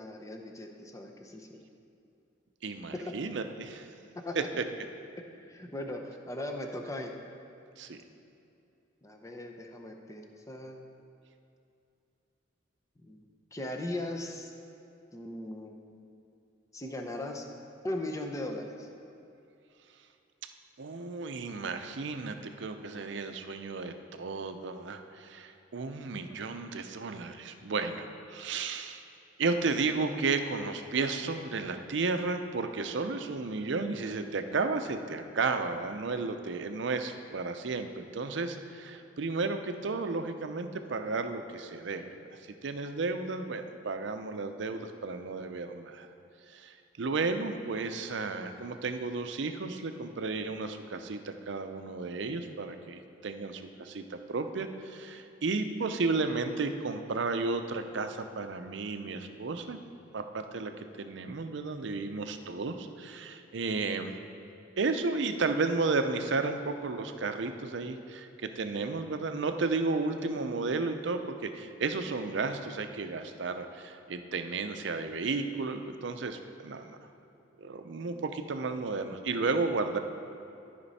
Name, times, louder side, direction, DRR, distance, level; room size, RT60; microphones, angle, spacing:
voice 1, 0.0-1.6 2.9-3.1 4.1-4.4 5.2-7.1 9.0-10.9 13.0-13.2 13.5-14.5 15.1-15.8 16.7-17.5 17.8-18.9, left 1 dB, 15° left, 2 dB, 0.7 m, -38 dB
voice 2, 2.6-3.9 4.3-4.6 7.8-8.0 20.4-20.5 20.8-29.0 29.4-46.1 46.5-59.8 60.1-60.7 61.0-64.1 64.8-77.0 77.6-80.0, right 3 dB, 65° right, 8 dB, 0.5 m, -33 dB
13.0 x 5.1 x 4.1 m, 2.7 s
head